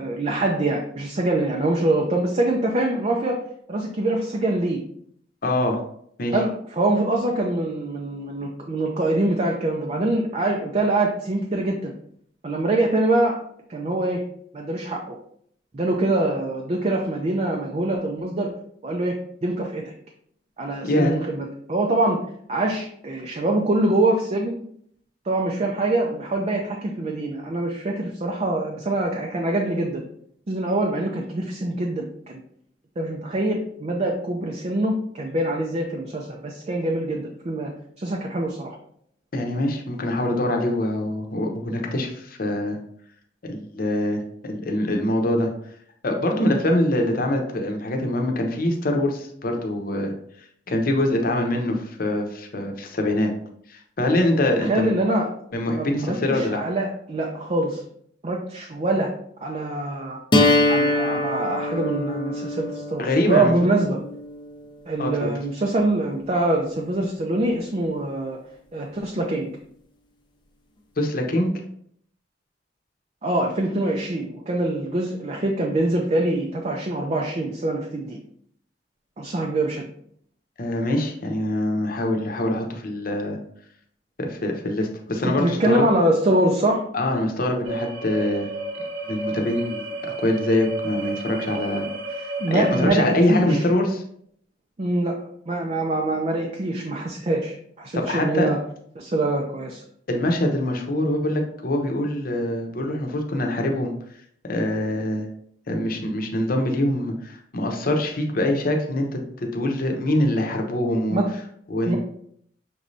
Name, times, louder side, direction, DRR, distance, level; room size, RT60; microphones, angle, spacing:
voice 1, 0.0-3.4 3.7-4.8 6.3-11.9 12.4-13.4 13.7-14.2 14.5-15.2 15.7-18.5 18.8-19.9 20.6-22.2 22.5-24.5 25.3-30.0 30.5-32.4 33.0-37.7 38.0-38.8 54.6-55.3 55.7-57.8 58.2-59.1 59.4-60.2 60.7-64.0 64.9-68.4 68.7-69.5 73.2-78.2 79.2-79.9 85.4-86.8 92.4-93.6 94.8-95.2 95.5-98.6 99.0-99.8 111.1-111.3 111.9-112.0, right 2 dB, 35° right, 0 dB, 0.5 m, -24 dB
voice 2, 5.4-5.8 6.2-6.4 20.8-21.2 39.3-42.8 43.5-45.5 46.0-50.1 50.7-53.3 53.7-54.9 55.5-56.6 63.0-63.5 65.0-65.3 71.0-71.5 80.6-83.4 84.2-85.8 86.9-88.5 89.1-91.9 92.1-94.0 97.9-98.5 100.1-103.9 104.4-105.3 105.7-109.2 109.5-111.2 111.7-112.0, left 1 dB, 55° left, 3 dB, 0.8 m, -24 dB
sound 1, 60.3-66.3, left 1 dB, 25° left, 0.6 m, -25 dB
sound 2, 87.6-92.9, right 2 dB, 85° right, 1.0 m, -31 dB
5.9 x 3.1 x 2.7 m, 0.66 s
head